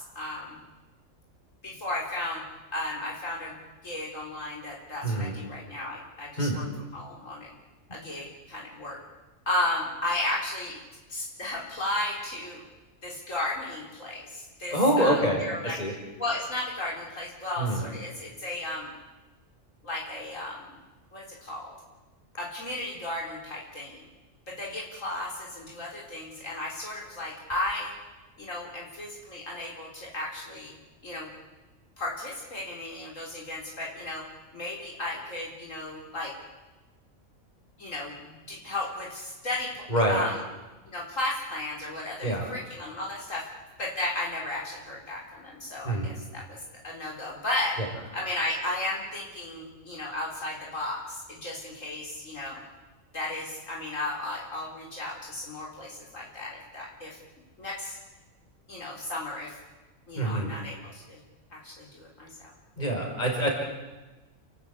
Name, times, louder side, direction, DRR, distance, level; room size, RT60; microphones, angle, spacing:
voice 1, 0.2-0.6 1.6-2.4 2.7-3.6 3.8-6.6 6.9-7.5 7.9-9.0 9.5-10.8 11.1-12.6 13.0-15.8 16.2-18.9 19.8-20.7 21.1-21.7 22.4-24.1 24.5-27.9 28.4-30.7 31.0-31.3 32.0-34.2 34.5-36.3 37.8-39.8 40.1-40.4 40.9-43.5 43.8-47.8 48.1-52.6 53.1-57.2 57.6-58.0 58.7-59.6 60.1-61.2 61.5-62.3, left 2 dB, 75° left, -3 dB, 4.2 m, -34 dB
voice 2, 5.0-5.3 6.4-6.6 14.7-15.9 17.6-17.9 39.9-40.3 42.2-42.5 45.8-46.1 60.1-60.5 62.8-63.5, right 1 dB, 30° left, 0 dB, 5.5 m, -26 dB
29.0 x 13.5 x 8.4 m, 1.2 s
omnidirectional pair, 1.4 m